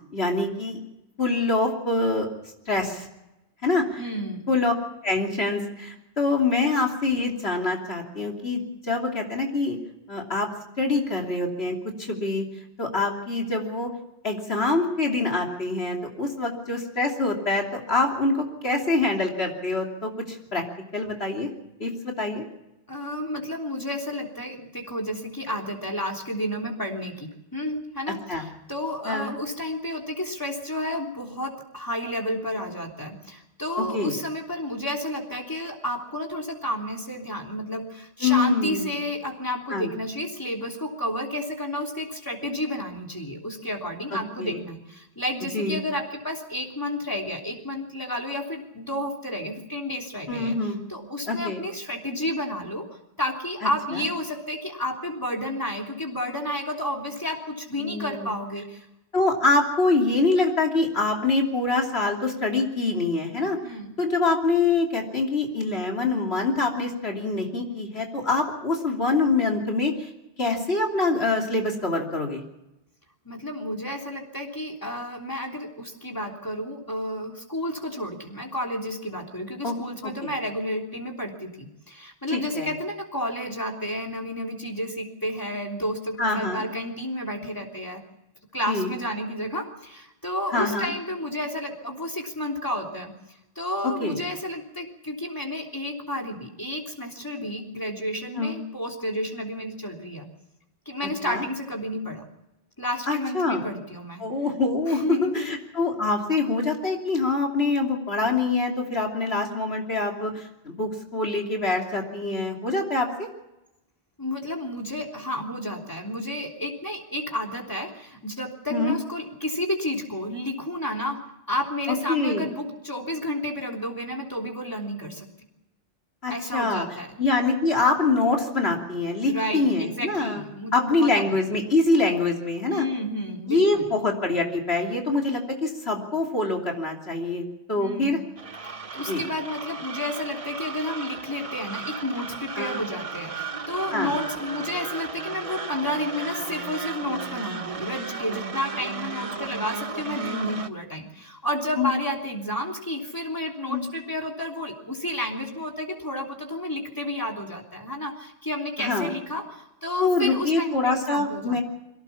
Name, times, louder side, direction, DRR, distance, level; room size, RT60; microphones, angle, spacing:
voice 1, 0.1-0.8 1.2-2.3 2.7-3.1 3.6-4.0 4.5-4.7 5.0-9.8 10.1-10.5 10.8-12.4 12.8-13.9 14.2-20.6 20.9-21.5 21.8-22.4 28.3-28.5 29.0-29.4 33.9-34.1 38.2-38.9 39.7-39.9 44.4-44.6 45.5-45.8 50.3-50.8 51.3-51.6 53.6-54.1 57.8-58.3 59.1-63.6 64.0-70.1 70.4-72.4 79.6-79.7 80.0-80.1 82.3-82.7 86.2-86.6 88.7-88.9 90.5-90.9 93.8-94.1 98.4-98.6 101.2-101.4 103.1-103.6 104.2-113.3 118.7-118.9 121.9-122.4 126.2-126.9 127.2-130.4 130.7-132.9 133.5-138.2 139.0-139.2 142.6-142.8 143.9-144.1 151.8-151.9 153.7-153.8 158.8-159.1 160.0-161.6, left 3 dB, 70° left, 1 dB, 3.4 m, -25 dB
voice 2, 4.0-4.5 22.9-52.8 53.2-58.8 63.6-64.0 73.2-88.0 88.5-93.1 93.5-100.3 100.8-102.3 102.8-104.2 104.9-105.5 114.2-121.2 121.5-125.3 126.3-127.1 129.3-131.3 132.7-133.9 137.8-138.2 138.6-161.6, left 1 dB, 20° left, 1 dB, 3.4 m, -31 dB
sound 1, 138.4-150.7, right 4 dB, 35° right, 1.0 m, -35 dB
23.5 x 17.0 x 7.2 m, 0.91 s
omnidirectional pair, 1.1 m